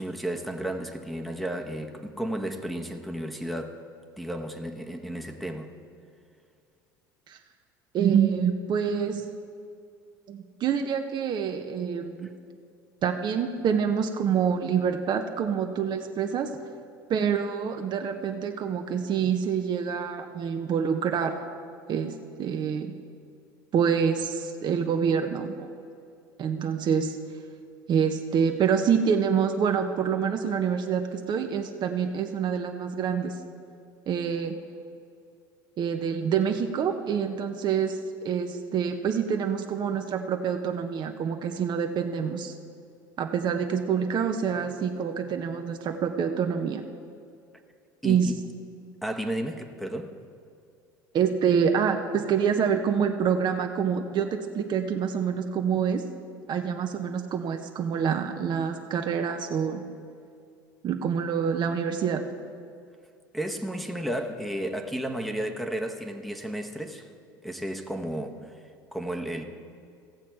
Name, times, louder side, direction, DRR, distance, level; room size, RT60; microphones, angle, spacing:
voice 1, 0.0-3.8 4.2-5.8 12.2-12.3 48.0-48.3 49.0-50.2 63.3-67.1 67.4-68.6 68.9-69.4, right 1 dB, ahead, 2 dB, 1.1 m, -33 dB
voice 2, 7.9-9.3 10.3-12.3 13.0-16.5 17.1-21.4 21.9-22.9 23.7-25.7 26.4-27.2 27.9-33.3 34.1-34.6 35.8-38.0 38.2-42.5 43.2-46.8 48.0-48.3 51.1-56.0 56.5-59.8 60.8-62.3, right 7 dB, 45° right, 5 dB, 0.8 m, -26 dB
17.0 x 7.3 x 4.5 m, 2.4 s
hypercardioid pair, 70°, 11 cm